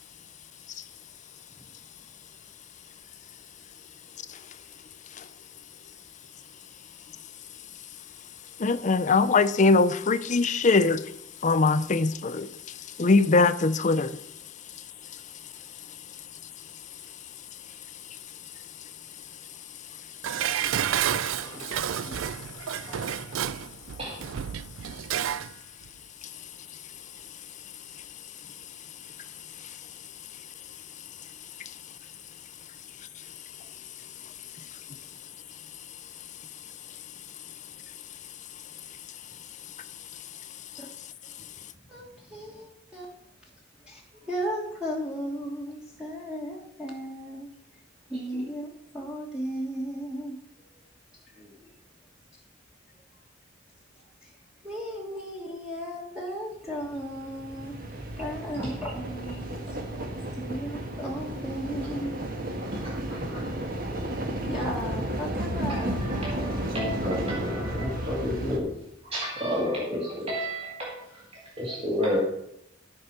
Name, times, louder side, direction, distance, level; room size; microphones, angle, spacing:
voice 1, 8.6-11.0 11.4-12.5 13.0-14.1, left 3 dB, 40° left, 0.5 m, -21 dB
Dishes pots and pans, 20.2-25.5 25.9-26.0, right 9 dB, 85° right, 0.4 m, -30 dB
voice 2, 21.4-22.2 22.8-23.6 23.9-24.3 51.4-51.5 58.5-58.7 62.6-63.4 65.9-68.7 69.0-71.2 71.6-72.2, equal, 30° right, 2.2 m, -32 dB
voice 3, 41.9-43.1 43.8-47.5 48.1-50.4 51.3-51.8 54.2-54.3 54.6-59.5 60.3-62.2 64.5-66.5, equal, 5° right, 1.4 m, -35 dB
sound 1, 56.7-68.6, right 1 dB, 45° right, 1.4 m, -33 dB
14.0 x 4.8 x 6.6 m
head